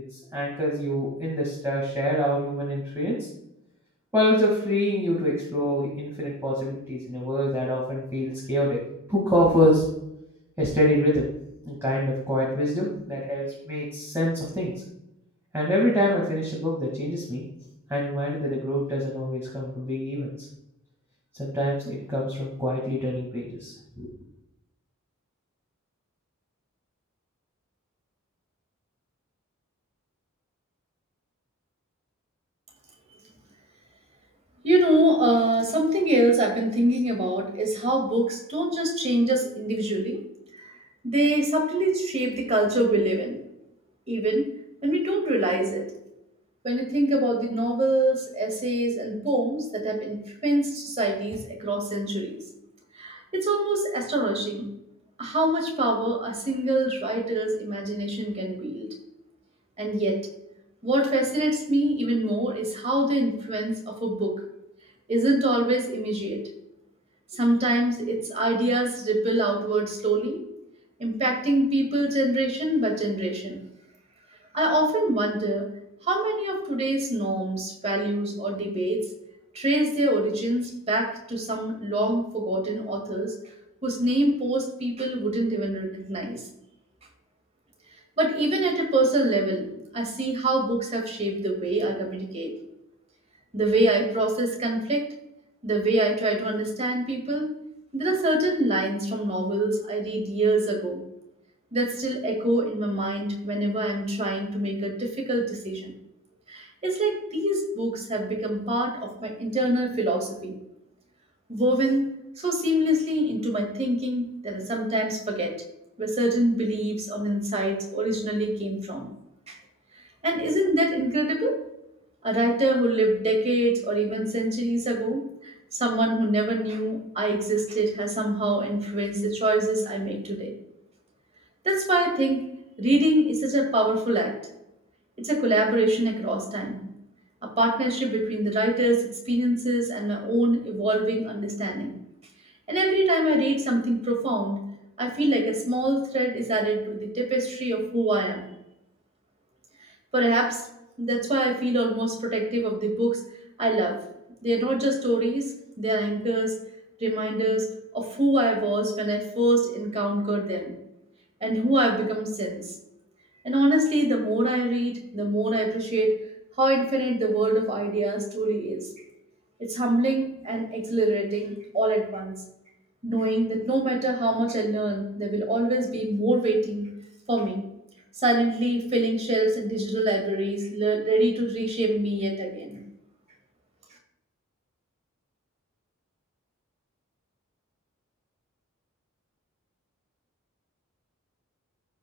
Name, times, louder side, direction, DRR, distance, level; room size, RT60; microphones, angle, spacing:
voice 1, 0.1-3.3 4.1-8.8 9.1-9.8 10.6-11.3 11.7-14.7 15.5-17.4 17.9-20.3 21.4-24.1, equal, 10° right, -5 dB, 1.9 m, -25 dB
voice 2, 34.6-40.2 40.5-40.7 41.0-43.4 44.1-44.5 44.8-45.8 46.6-52.4 53.0-54.7 55.2-58.9 59.8-60.2 60.8-64.3 65.1-66.4 67.3-70.4 71.0-73.6 74.5-75.7 76.0-79.1 79.5-83.3 83.8-86.4 88.2-89.7 89.9-92.5 93.5-95.0 95.6-97.6 97.9-101.0 101.7-105.9 106.5-110.6 111.5-112.1 112.4-115.5 116.0-119.1 119.5-119.6 120.2-121.6 122.2-125.5 125.8-130.6 131.6-132.5 132.8-134.4 135.2-136.9 137.4-141.9 142.7-144.6 145.0-148.5 150.1-150.6 151.0-153.2 153.6-154.0 154.4-155.5 155.8-156.6 157.0-160.7 161.4-162.7 163.4-166.1 166.6-168.9 169.6-172.4 173.0-176.9 177.3-177.7 178.2-182.8, right 1 dB, 30° right, 2 dB, 1.9 m, -25 dB
16.0 x 5.4 x 2.2 m, 0.85 s
head